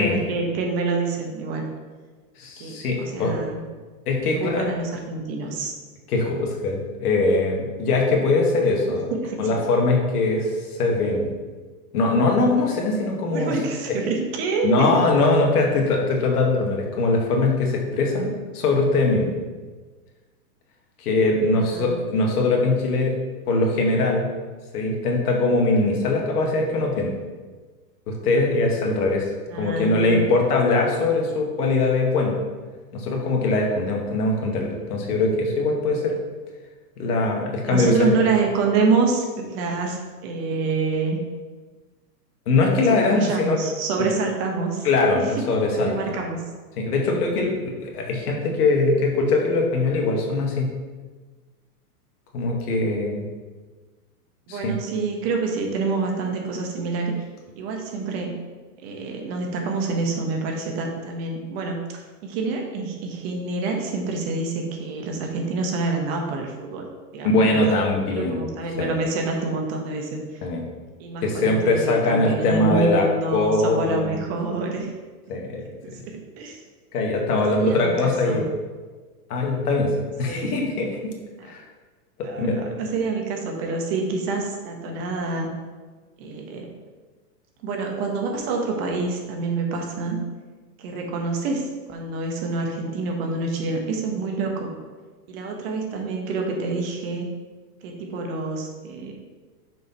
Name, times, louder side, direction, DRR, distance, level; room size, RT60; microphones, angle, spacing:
voice 1, 0.0-1.7 2.6-3.6 4.2-5.7 8.9-9.6 13.3-15.0 21.5-21.9 29.5-30.4 37.7-41.2 42.9-44.9 45.1-46.4 54.5-57.1 57.6-58.3 58.8-66.9 67.1-67.7 68.1-70.4 71.0-74.9 75.8-76.6 77.3-78.4 80.2-80.6 81.4-81.5 82.2-85.5 86.2-86.7 87.6-90.2 90.8-94.7 95.3-97.3 97.8-99.1, right 3 dB, 40° right, 1 dB, 1.3 m, -27 dB
voice 2, 2.4-3.3 4.1-4.7 6.1-9.1 9.4-10.5 10.8-11.3 11.9-13.5 13.9-14.0 14.6-19.4 21.0-23.2 23.5-24.3 24.7-27.1 28.1-29.2 29.5-32.4 32.9-36.1 37.0-38.1 42.5-43.6 44.8-46.1 46.8-50.7 52.3-53.3 54.5-54.7 67.2-68.4 68.8-69.0 70.4-70.6 71.2-73.1 73.3-74.0 75.3-75.7 76.9-78.5 79.3-81.1 81.4-81.6 82.4-82.6, left 2 dB, 70° left, 0 dB, 2.0 m, -21 dB
6.2 x 5.1 x 5.5 m, 1.4 s
hypercardioid pair, 150°, 48 cm